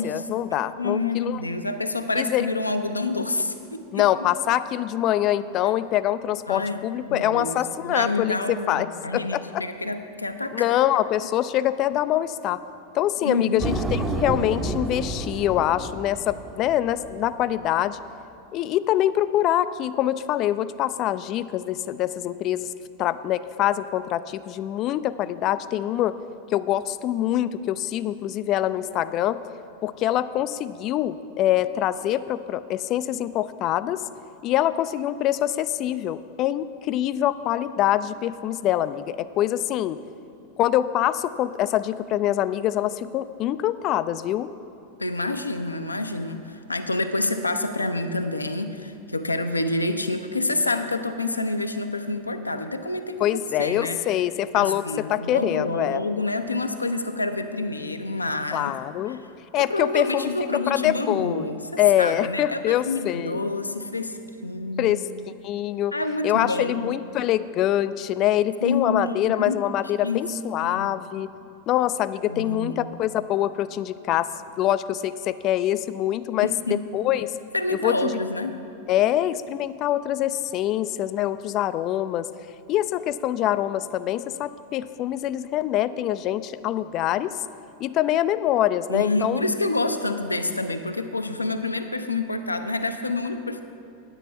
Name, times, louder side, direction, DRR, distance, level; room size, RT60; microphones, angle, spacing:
voice 1, 0.0-1.4 2.2-2.5 3.9-9.6 10.5-12.6 12.9-18.0 18.5-22.7 23.0-26.2 26.5-29.4 29.8-34.0 34.4-40.0 40.6-44.5 53.2-56.0 58.5-59.2 59.5-61.5 61.8-63.4 64.8-65.1 65.4-65.9 66.2-71.3 71.7-74.3 74.6-77.3 77.7-78.2 78.9-82.3 82.7-87.4 87.8-89.4, left 12 dB, 35° left, 15 dB, 0.3 m, -24 dB
voice 2, 0.8-4.0 6.5-6.8 7.1-10.7 13.2-13.8 45.0-54.0 54.5-58.7 59.1-59.2 59.5-65.0 65.9-66.9 68.6-69.6 70.0-70.2 70.6-70.9 72.3-72.9 76.4-76.8 77.5-78.6 88.9-93.6, left 2 dB, 80° left, 7 dB, 0.5 m, -28 dB
sound 1, 13.6-17.3, right 2 dB, 10° right, 0.8 m, -30 dB
9.8 x 9.0 x 4.6 m, 2.6 s
figure-of-eight pair, 90°, 0 cm